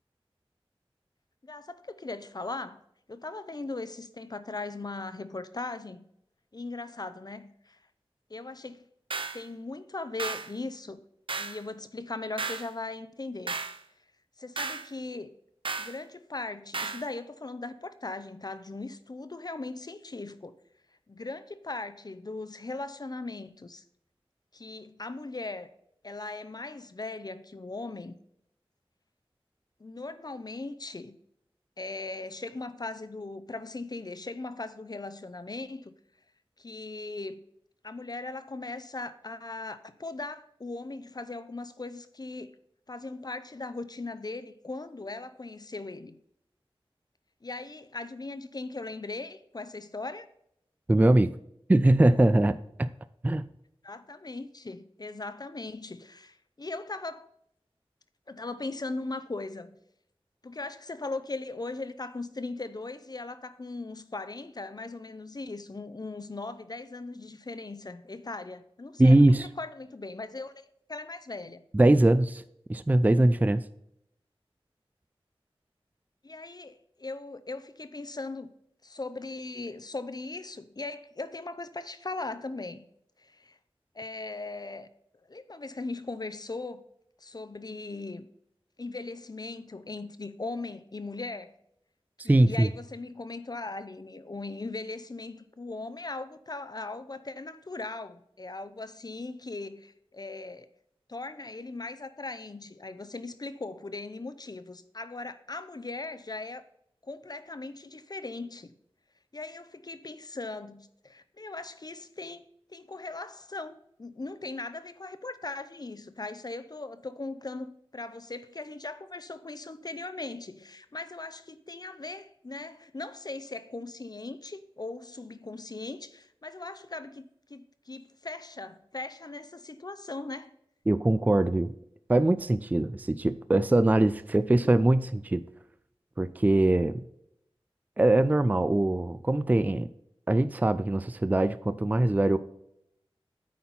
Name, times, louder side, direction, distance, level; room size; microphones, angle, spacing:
voice 1, 1.4-2.8 3.1-6.0 6.5-7.8 8.3-8.8 9.3-11.0 11.4-13.5 14.4-15.3 15.8-20.5 21.1-23.8 24.5-25.7 26.0-28.1 29.8-31.2 31.8-35.9 36.6-37.4 37.8-42.5 42.9-46.2 47.4-50.3 53.8-57.3 58.3-59.8 60.4-71.6 76.2-78.5 78.8-82.9 83.2-83.6 83.9-84.9 85.3-86.8 87.2-88.3 88.8-91.5 92.2-100.7 101.1-106.6 107.0-108.7 109.3-112.4 112.7-130.5, left 3 dB, 40° left, 0.6 m, -39 dB
sound 1, 9.1-9.4 10.2-10.5 11.3-11.6 12.4-12.7 13.5-13.8 14.6-14.9 15.7-16.0 16.7-17.1, right 4 dB, 60° right, 0.6 m, -34 dB
voice 2, 50.9-51.3 51.7-52.9 53.2-53.5 69.0-69.5 71.7-72.4 72.7-73.6 92.3-92.7 130.9-131.7 132.1-135.4 136.2-137.0 138.0-139.9 140.3-142.4, right 1 dB, 15° right, 0.3 m, -22 dB
9.4 x 4.2 x 4.2 m
wide cardioid pair, 70°, 10 cm